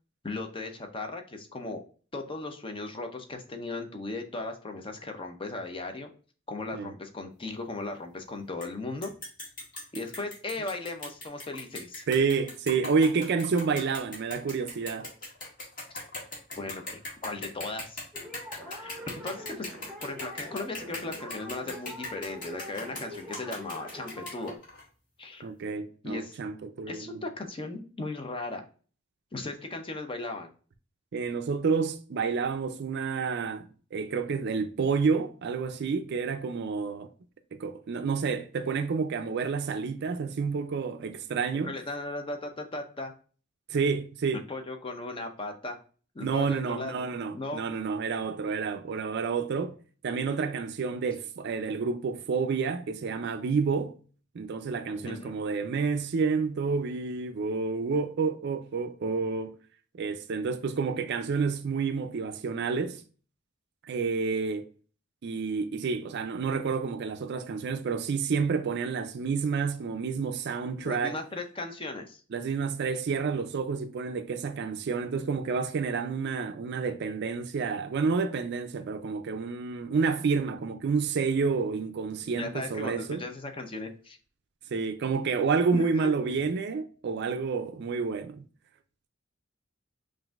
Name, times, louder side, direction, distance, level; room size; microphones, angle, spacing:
voice 1, 0.2-1.8 2.1-6.1 6.5-9.1 9.9-12.0 16.5-18.0 18.6-19.7 20.0-24.6 25.2-25.5 26.0-26.4 26.9-28.6 29.3-30.5 41.6-43.1 44.5-45.8 46.1-47.1 47.3-47.6 54.9-55.3 70.8-72.2 82.4-84.2 85.7-86.1, left 2 dB, 25° left, 0.6 m, -37 dB
sound 1, 8.6-8.7 9.0-24.8, left 2 dB, 40° left, 1.7 m, -40 dB
voice 2, 12.1-15.1 25.4-27.2 31.1-37.1 37.5-41.8 43.7-44.4 46.2-49.8 50.0-54.0 54.3-59.5 59.9-63.0 63.8-64.7 65.2-71.2 72.3-83.2 84.7-88.5, right 5 dB, 55° right, 0.4 m, -29 dB
sound 2, 18.1-24.6, left 1 dB, ahead, 0.9 m, -44 dB
5.8 x 2.5 x 2.3 m
head